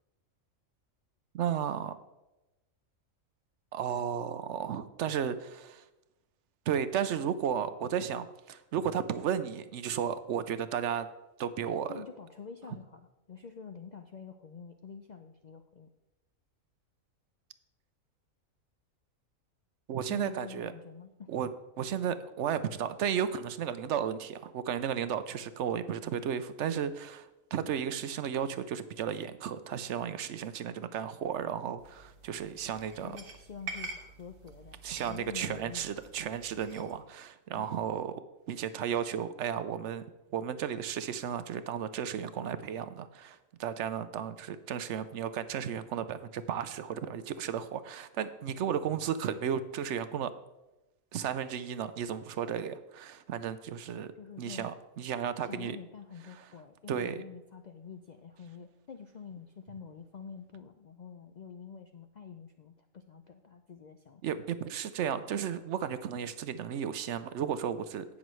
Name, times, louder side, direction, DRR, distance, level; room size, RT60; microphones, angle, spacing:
voice 1, 1.3-1.9 3.7-5.8 6.7-11.1 11.4-12.0 19.9-20.7 21.3-21.5 21.8-33.1 34.8-38.1 38.5-40.0 40.3-50.3 51.1-54.1 54.4-55.8 56.9-57.2 64.2-68.0, right 8 dB, 65° right, 12 dB, 0.8 m, -34 dB
voice 2, 11.9-15.9 20.1-21.3 33.0-36.0 37.6-37.7 54.1-54.7 55.4-64.2, left 6 dB, 70° left, 6 dB, 0.4 m, -47 dB
sound 1, 31.8-37.0, right 3 dB, 90° right, 1.7 m, -47 dB
17.0 x 6.2 x 3.1 m, 1.0 s
omnidirectional pair, 1.4 m